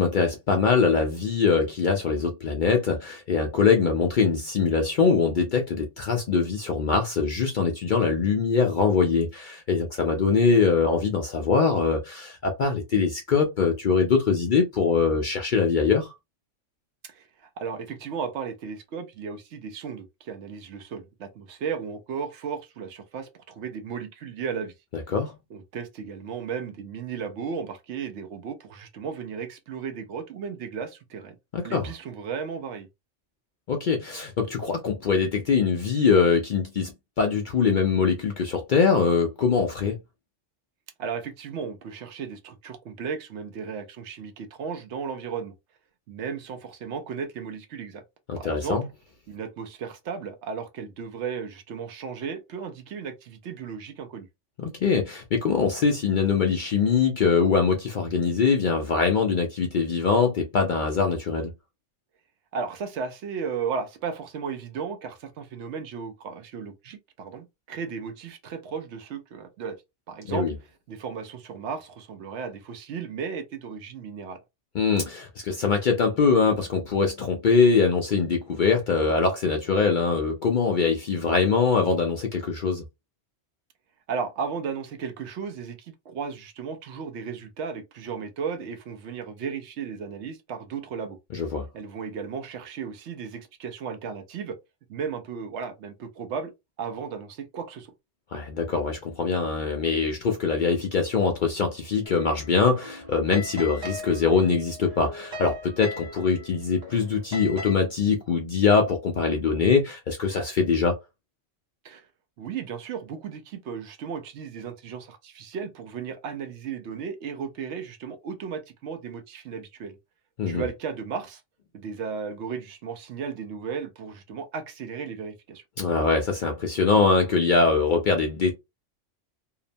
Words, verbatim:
M'intéresse pas mal à la vie euh, qu'il y a sur les autres planètes et un collègue m'a montré une simulation où on détecte des traces de vie sur Mars juste en étudiant la lumière renvoyée. Et donc ça m'a donné euh, envie d'en savoir. Euh, à part les télescopes, euh, tu aurais d'autres idées pour euh, chercher la vie ailleurs? Alors effectivement, à part les télescopes, il y a aussi des sondes qui analysent le sol, l'atmosphère ou encore fort sous la surface pour trouver des molécules liées à la vie. D'accord. On teste également même des mini-labos embarqués et des robots pour justement venir explorer des grottes ou même des glaces souterraines. Les D'accord. pistes sont vraiment variées. Ok. Donc tu crois qu'on pourrait détecter une vie euh, qui n'utilise pas du tout les mêmes molécules que sur Terre? Euh, comment on ferait? Alors effectivement, on peut chercher des structures complexes ou même des réactions chimiques étranges dans l'environnement, même sans forcément connaître les molécules exactes. Par exemple, Intéressant. une atmosphère stable, alors qu'elle devrait justement changer, peut indiquer une activité biologique inconnue. Ok. Mais comment on sait si une anomalie chimique euh, ou un motif organisé vient vraiment d'une activité vivante et pas d'un hasard naturel? Alors ça, c'est assez, heu, voilà, c'est pas forcément évident car certains phénomènes géogra géologiques, pardon, créent des motifs très proches de ceux que de la vie. Par Eh exemple, oui. des formations sur Mars ressembleraient à des fossiles, mais étaient d'origine minérale. Mmh, parce que ça m'inquiète un peu, hein, parce qu'on pourrait se tromper et annoncer une découverte, heu, alors que c'est naturel, hein, heu, comment on vérifie vraiment avant d'annoncer quelque chose? Alors, avant d'annoncer quelque chose, les équipes croisent justement toujours des résultats avec plusieurs méthodes et font venir vérifier les analyses par d'autres labos. Je vois. Elles vont également chercher aussi des explications alternatives, même un peu, voilà, même peu probables, avant d'annoncer quoi que ce soit. Ouais, d'accord, ouais, je comprends bien, hein, mais je trouve que la vérification entre scientifiques, heu, marche bien, heu, même si le risque zéro n'existe pas. Alors peut-être qu'on pourrait utiliser plus d'outils automatiques ou d'I A pour comparer les données. Est-ce que ça se fait déjà? Oui, bien sûr, beaucoup d'équipes euh, justement utilisent des intelligences artificielles pour venir analyser les données et repérer justement automatiquement des motifs inhabituels. Tu as Mmh. le cas de Mars, des algorithmes justement signalent des nouvelles pour justement accélérer les vérifications. Ah ouais, ça c'est impressionnant, hein, que l'I A, heu, repère des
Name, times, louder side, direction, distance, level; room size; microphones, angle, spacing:
voice 1, 0.0-16.1 25.1-25.3 31.5-31.9 33.7-40.0 48.3-48.9 54.6-61.5 70.3-70.5 74.7-82.8 91.3-91.6 98.3-111.0 120.4-120.6 125.8-128.5, left 5 dB, 60° left, 0.5 m, -23 dB
voice 2, 17.0-24.7 25.5-31.4 31.6-32.9 41.0-45.5 46.1-48.0 48.3-48.8 49.3-54.3 62.5-69.8 70.1-70.5 70.9-74.4 84.1-91.2 91.7-94.6 94.9-96.5 96.8-97.9 111.8-112.0 112.4-120.0 120.5-121.4 121.7-125.6, right 6 dB, 70° right, 0.9 m, -35 dB
sound 1, 102.0-107.7, left 2 dB, 35° right, 0.8 m, -39 dB
2.8 x 2.0 x 2.5 m
omnidirectional pair, 1.3 m